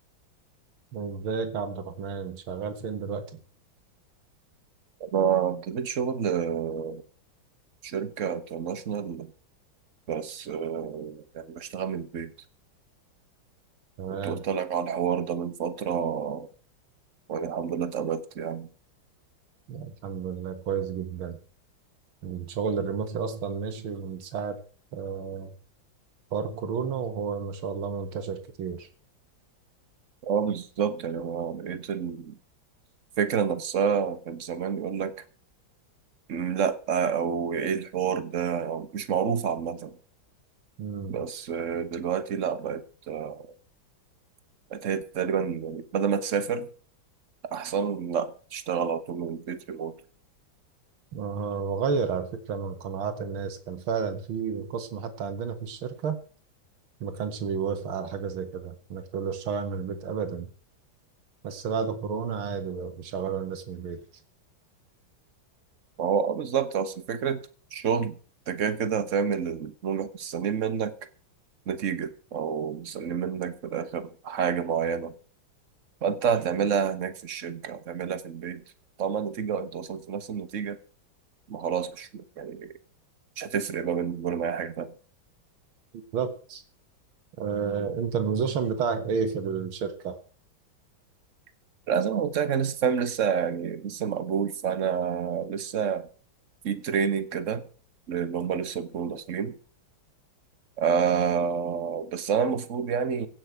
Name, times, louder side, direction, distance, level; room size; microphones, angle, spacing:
voice 1, 0.9-3.4 14.0-14.4 19.7-21.4 22.2-24.6 24.9-25.6 26.3-28.9 40.8-41.2 51.1-56.2 57.0-60.5 61.4-64.0 86.1-86.6 87.4-90.2, right 6 dB, 85° right, 2.2 m, -31 dB
voice 2, 5.0-7.0 7.8-9.3 10.1-12.3 14.2-16.5 17.3-18.7 30.2-32.4 33.2-35.1 36.3-40.0 41.1-43.5 44.7-46.7 47.5-49.9 66.0-67.4 67.7-68.2 68.5-70.9 71.7-75.1 76.0-78.6 79.0-80.8 81.5-82.7 83.4-84.9 91.9-96.1 96.6-97.7 98.1-99.6 100.8-103.3, right 7 dB, 45° right, 1.3 m, -29 dB
16.5 x 6.2 x 8.0 m
omnidirectional pair, 2.2 m